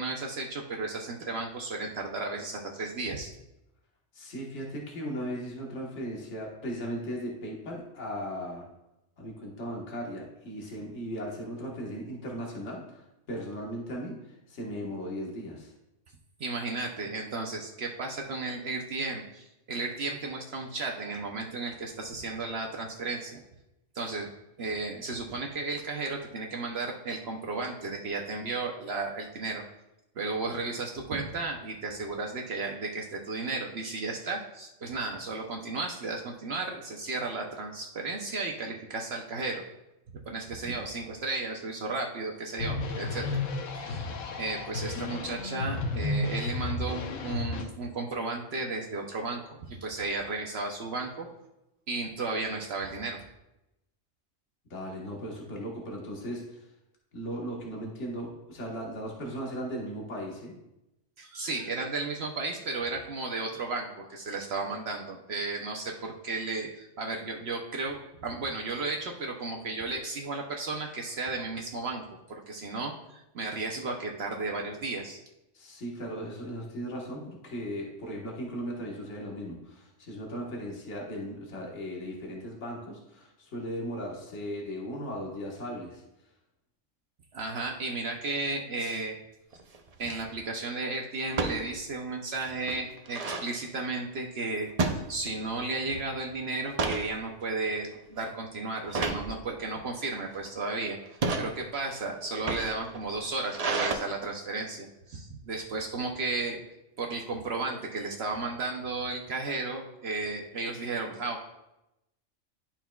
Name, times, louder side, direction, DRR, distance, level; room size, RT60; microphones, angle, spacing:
voice 1, 0.0-3.3 16.4-23.4 23.9-24.3 24.6-29.6 30.2-39.6 40.2-43.4 43.7-44.1 44.4-51.3 51.9-53.2 61.2-75.2 87.3-89.2 90.0-101.0 101.4-106.6 107.0-111.4, right 3 dB, 60° right, 1 dB, 0.9 m, -34 dB
voice 2, 4.1-8.6 9.2-15.7 54.7-56.7 57.1-60.5 75.5-86.0, equal, 65° left, -2 dB, 1.7 m, -37 dB
sound 1, 42.6-47.6, left 2 dB, 85° left, 1.1 m, -32 dB
sound 2, 89.5-89.9 91.3-91.6 92.1-92.2 92.5-93.5 94.8-95.6 95.9-96.2 96.6-97.1 97.7-98.0 98.9-99.3 100.0-100.5 101.1-101.5 102.3-103.9, right 3 dB, 40° right, 0.6 m, -31 dB
11.5 x 5.7 x 2.3 m, 0.92 s
omnidirectional pair, 1.3 m